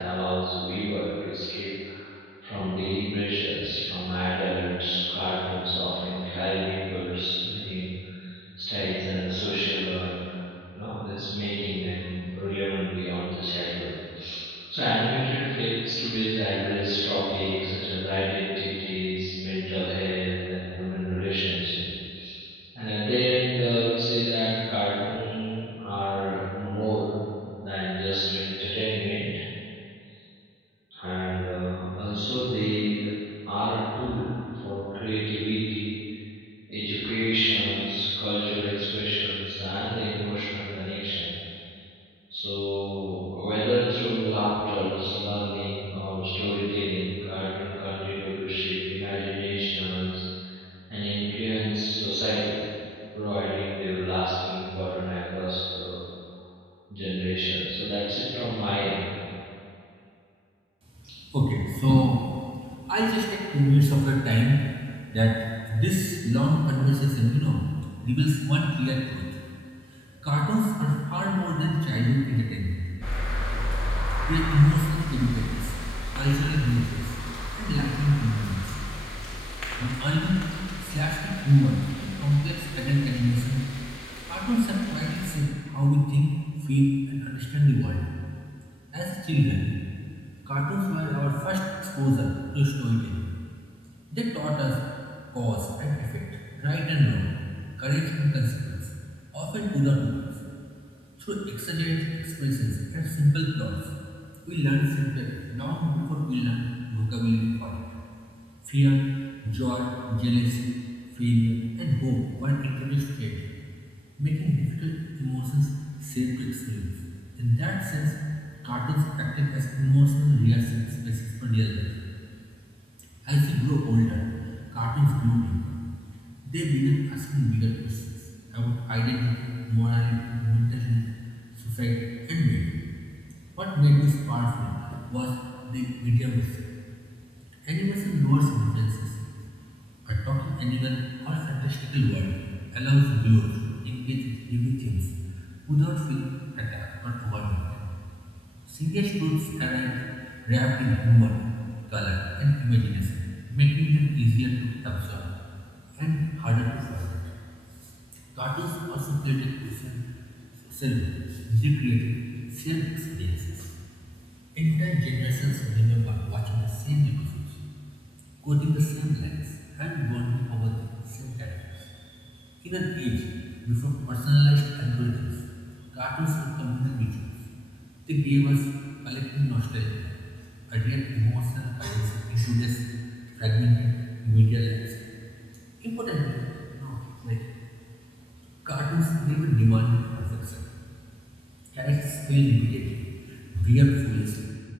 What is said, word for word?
allows the viewer to escape from daily pressures, from adults, cartoons often carry members, meaning styles and the social uh, you know that's making them relevant beyond the childhood. So animated films today address topics such as identities, mental health, and human relationship. And at the end, I would say that cartoon are more than just entertainment, and uh, also they are a tool for creativity, educations, cultural expressions, and the emotional connection. So, whether through laughter, learning, or storytelling, cartoon continue to shape imaginations and influence society, providing their lasting important across the generations. So that's it from my end. Okay, so I'll just take two minutes of your time that this long conversation, you know, reveals one clear truth. Cartoons are far more than childhood entertainment. They are emotional chemicals, cultural bridges, and lifelong communities. From early slapstick humor to complex adult animation, cartoons have quietly shaped how we think, feel, and understand the world. As children, cartoons were our first exposure to storytelling. They taught us cause and effect, right and wrong, courage and consequence, often without words. Through exaggerated expressions and simple plots, we learn sympathy long before we learn vocabulary for it. Fear, joy, jealousy, failure, and hope were introduced straight, making difficult emotions safe to experience. In that sense, cartoons acted as emotional rehearsal spaces for real life. As we grow older, cartoons grew deeper. They began asking bigger questions about identity, morality, mental health, society, and meaning. What made this powerful was the medium itself. Animation lowers differences. A talking animal or fantastical world allows viewers to engage with heavy themes without feeling attacked or overwhelmed. Serious truths arrive wrapped in humor, color, and imagination, making them easier to absorb and harder to forget. Cartoons also played a crucial social role. They created shared experiences. Entire generations remember watching the same episodes, quoting the same lines, and bonding over the same characters. In an age before personalized algorithms, cartoons were communal rituals. They gave us collective nostalgia, a real emotional currency in today's fragmented media landscape. Importantly, you know, like cartoons never demanded perfection. Characters failed immediately, veered foolishly,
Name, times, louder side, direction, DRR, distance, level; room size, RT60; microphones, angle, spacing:
voice 1, 0.0-2.1 2.4-10.2 10.7-21.9 22.1-27.2 27.5-29.4 30.1-30.2 30.9-33.1 33.5-35.9 36.7-41.7 42.3-50.6 50.9-52.6 53.1-56.0 56.9-59.2 61.3-61.4, equal, 55° right, -13 dB, 2.3 m, -29 dB
voice 2, 61.3-62.2 62.6-67.6 68.0-69.2 69.9-72.9 74.3-75.7 76.1-77.2 77.5-78.8 79.7-83.7 84.0-86.3 86.6-88.1 88.9-89.7 90.5-93.3 94.1-95.0 95.3-97.3 97.8-98.9 99.3-100.2 101.2-103.8 104.5-107.8 108.7-110.7 111.1-113.4 114.2-115.7 116.0-116.9 117.4-118.2 118.6-122.0 123.2-125.8 126.4-128.2 128.5-132.8 133.1-194.4, equal, 30° right, -1 dB, 0.9 m, -26 dB
sound 1, 73.0-85.3, left 1 dB, 5° left, 1.7 m, -32 dB
6.8 x 6.3 x 6.4 m, 2.4 s
head